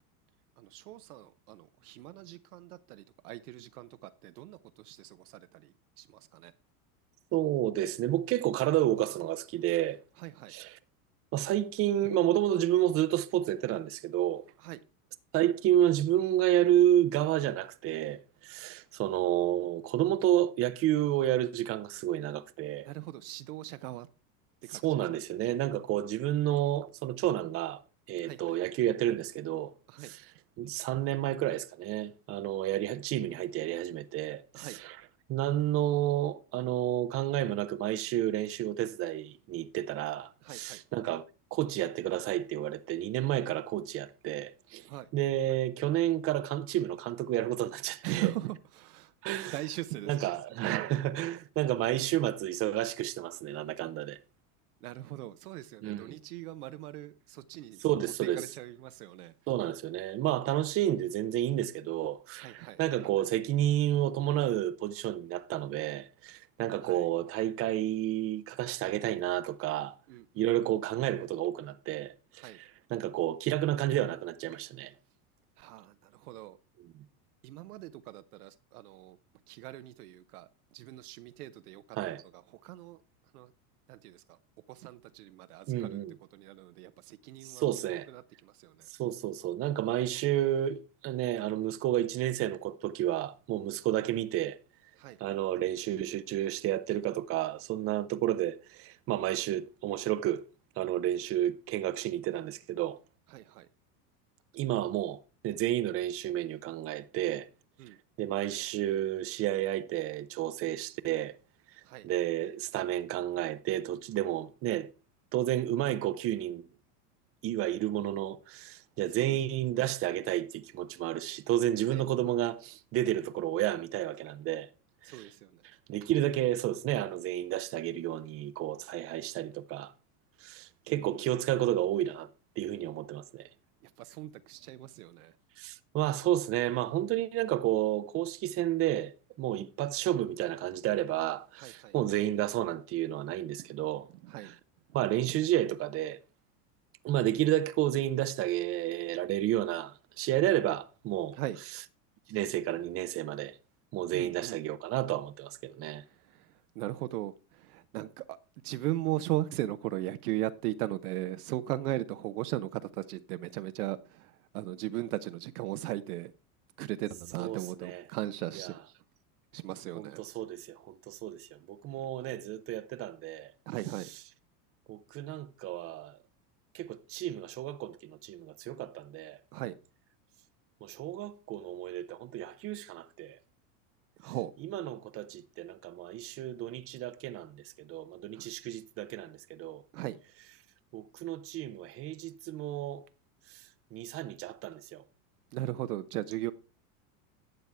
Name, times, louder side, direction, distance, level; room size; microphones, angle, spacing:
voice 1, 0.6-5.7 6.0-6.1 6.3-6.5 10.2-10.5 14.6-14.8 22.9-24.1 24.6-24.8 28.2-28.4 29.9-30.1 34.5-34.8 40.5-40.8 44.9-45.1 48.0-49.1 49.5-50.3 50.6-50.8 54.8-57.8 58.4-59.3 62.4-62.8 66.8-67.1 70.1-70.2 72.4-72.6 75.6-76.6 77.4-79.2 79.5-80.5 80.7-81.8 82.6-83.0 83.3-83.5 83.9-84.4 84.7-86.0 86.3-87.6 88.6-88.7 95.0-95.2 103.3-103.7 107.8-108.0 111.9-112.1 119.2-119.4 121.9-122.0 125.1-125.6 130.9-131.1 134.0-135.3 141.6-141.9 144.2-144.6 151.4-151.6 154.1-154.6 156.8-158.2 158.6-166.3 166.8-168.8 169.5-170.2 173.7-174.1 179.5-179.7 184.2-184.5 188.4-188.5 189.9-190.2 195.5-196.5, right 16 dB, 75° right, 0.9 m, -38 dB
voice 2, 7.3-10.0 10.5-10.8 11.3-14.5 15.3-22.9 24.7-27.8 28.1-29.7 30.0-41.2 41.5-48.3 49.2-49.7 50.1-54.2 55.8-56.2 57.8-58.5 59.5-70.0 70.4-74.9 76.8-77.0 81.9-82.2 85.7-86.2 87.4-88.1 88.9-94.6 95.2-100.4 100.8-103.0 104.5-107.5 108.2-111.4 111.7-114.9 115.3-116.7 117.4-124.7 125.0-125.3 125.6-129.9 130.4-132.3 132.6-133.5 135.6-144.1 144.4-144.6 144.9-146.2 147.0-151.8 152.3-153.6 153.9-156.0 167.4-168.0 168.5-168.8 170.0-173.5 174.0-174.2 174.9-176.2 176.7-179.4 180.8-183.4 184.2-184.3 184.6-189.8 190.9-193.1 193.5-195.0, right 13 dB, 30° right, 0.6 m, -31 dB
12.0 x 8.1 x 3.4 m
supercardioid pair, 130°, 45 cm